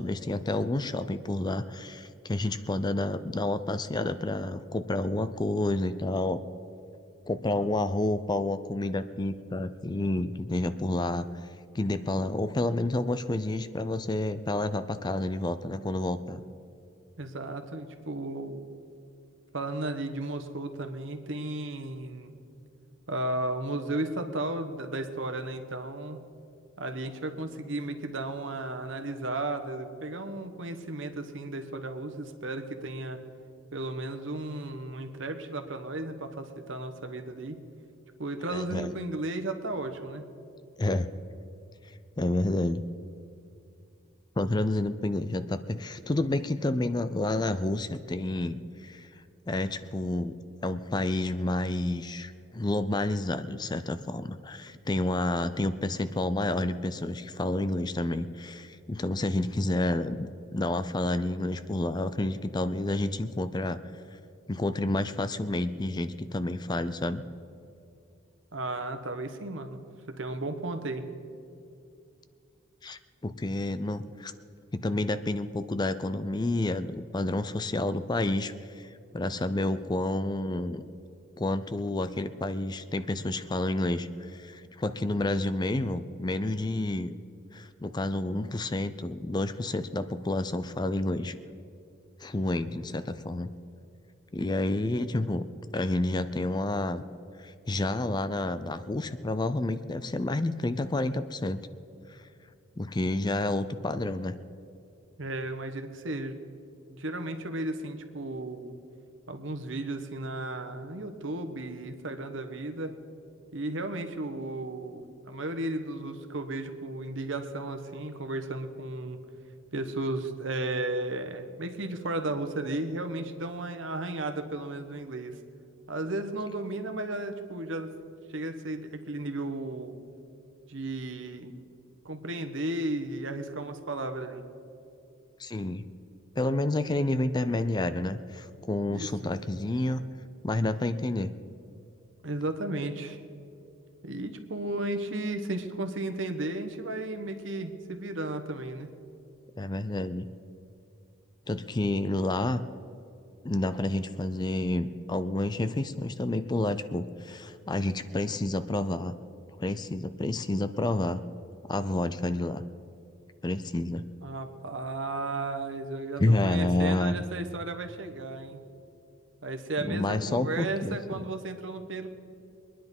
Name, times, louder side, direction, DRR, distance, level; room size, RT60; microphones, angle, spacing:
voice 1, 0.0-6.4 7.3-11.3 11.7-16.4 38.5-38.9 40.8-41.1 41.8-42.8 44.4-50.3 50.6-63.8 64.1-64.2 64.5-67.2 72.8-74.3 74.7-80.9 81.4-87.1 87.5-91.3 92.2-93.5 94.3-95.5 95.7-97.0 97.4-101.6 102.1-102.2 102.8-104.4 135.4-135.8 136.4-140.0 140.4-141.3 149.6-150.3 151.5-152.6 153.4-159.1 159.6-161.2 161.6-162.6 163.4-164.0 166.2-167.1 169.8-171.0, left 2 dB, 20° left, 12 dB, 0.4 m, -29 dB
voice 2, 17.2-18.6 19.5-22.3 23.1-26.2 26.8-33.2 33.7-37.6 38.2-40.2 68.5-69.8 70.1-71.0 105.2-106.3 106.9-108.7 109.3-112.9 113.5-119.2 119.7-125.4 125.9-127.9 128.3-130.0 130.7-131.5 132.0-134.4 138.9-139.1 142.2-143.2 144.0-148.9 164.2-168.6 169.4-172.1, right 2 dB, 65° right, 7 dB, 1.2 m, -34 dB
22.5 x 10.0 x 5.4 m, 2.6 s
head